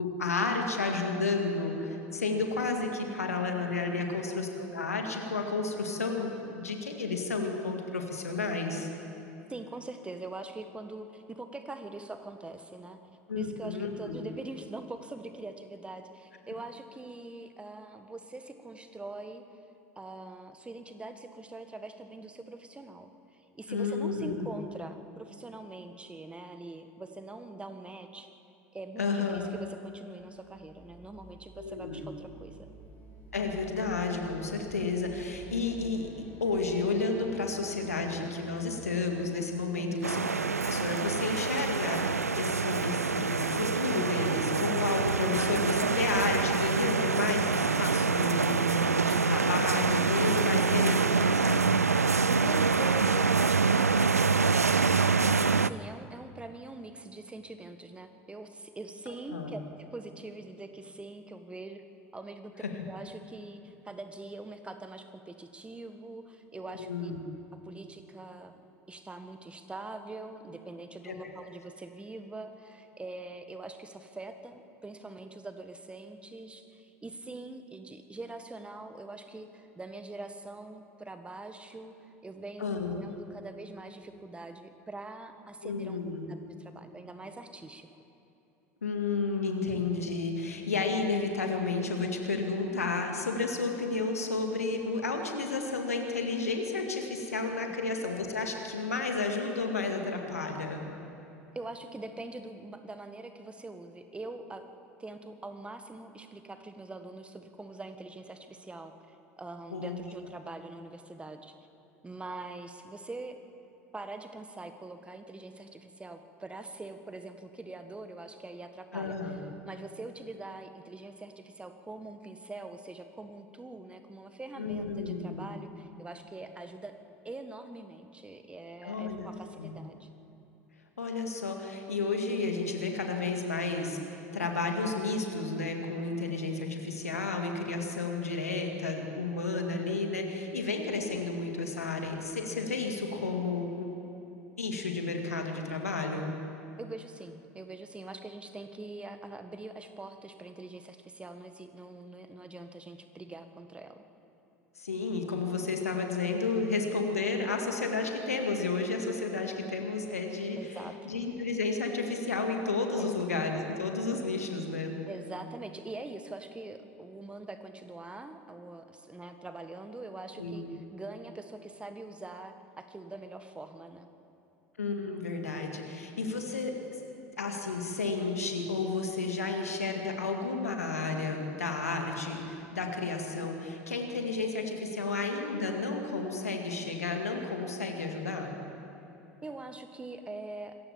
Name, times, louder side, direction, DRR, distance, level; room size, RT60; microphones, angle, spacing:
voice 1, 0.0-8.9 13.3-14.2 23.7-24.5 29.0-29.5 31.6-32.0 33.3-36.1 36.4-40.2 40.7-51.6 59.3-59.5 62.6-62.7 66.8-67.2 71.0-71.1 82.6-83.0 85.6-86.2 88.8-100.8 109.7-110.0 118.9-119.4 124.6-125.5 128.8-129.3 129.6-129.7 131.0-143.9 144.6-146.3 154.8-160.6 161.1-165.0 170.4-170.6 174.8-176.7 177.4-188.5, left 4 dB, 80° left, 3 dB, 2.0 m, -32 dB
voice 2, 4.0-4.3 9.5-13.0 13.3-19.4 19.9-28.3 28.7-32.7 39.8-40.1 52.4-54.1 55.5-61.8 62.1-62.5 62.8-67.1 67.6-68.5 68.9-81.9 82.2-86.0 86.3-87.9 97.7-97.8 101.5-104.6 105.0-111.5 112.0-113.4 113.9-126.9 127.2-130.1 146.8-154.0 160.6-161.0 162.9-163.2 165.1-174.1 189.4-190.8, right 2 dB, 15° right, 8 dB, 1.5 m, -44 dB
sound 1, 30.2-39.3, right 1 dB, 20° left, 6.9 m, -50 dB
sound 2, 40.0-55.7, right 4 dB, 85° right, 0.4 m, -26 dB
25.5 x 14.5 x 7.3 m, 3.0 s
figure-of-eight pair, 70°, 8 cm